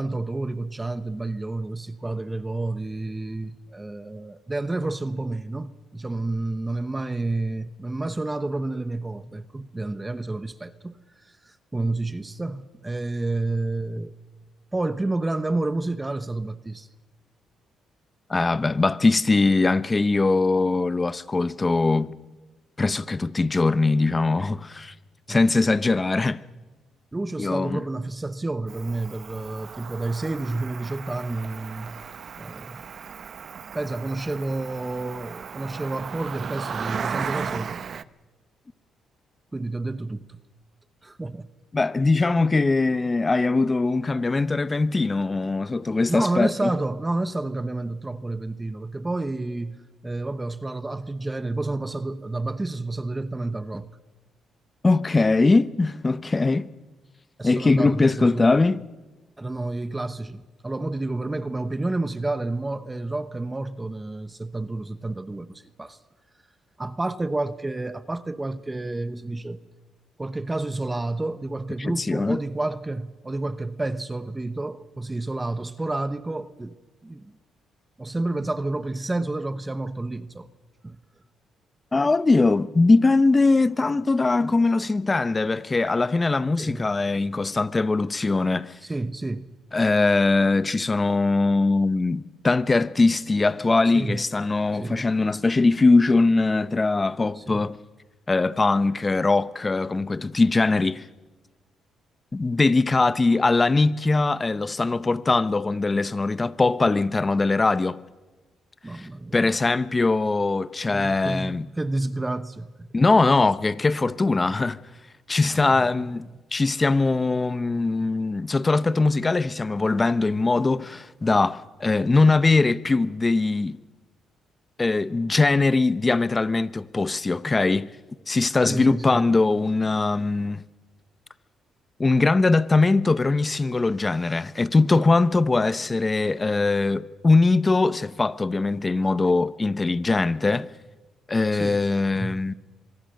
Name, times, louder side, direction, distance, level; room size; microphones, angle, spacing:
voice 1, 0.0-14.1 14.7-16.9 25.3-25.4 27.1-32.0 32.4-32.8 33.7-37.7 39.5-40.4 41.0-41.5 46.1-53.9 57.4-58.5 59.4-66.0 66.8-69.6 70.2-76.7 77.0-77.3 78.0-80.5 80.8-81.0 86.6-86.8 88.8-89.5 93.8-94.2 94.7-95.0 97.3-97.6 108.8-109.6 110.9-112.9 114.5-114.6 115.5-116.1 128.6-129.2 141.5-141.8 142.1-142.4, right 2 dB, 15° right, 1.0 m, -30 dB
voice 2, 18.3-22.1 22.8-24.9 25.3-26.4 27.4-27.8 41.7-46.7 54.8-56.7 57.4-58.8 71.8-72.4 81.9-88.8 89.7-97.8 98.3-101.0 102.3-108.0 108.9-111.7 112.9-114.8 115.3-123.8 124.8-127.9 128.3-130.6 132.0-140.7 141.3-142.5, left 3 dB, 25° left, 0.9 m, -21 dB
Cricket, 28.7-38.0, right 6 dB, 50° right, 0.9 m, -36 dB
25.0 x 22.0 x 6.6 m
cardioid pair, 90°, 0 cm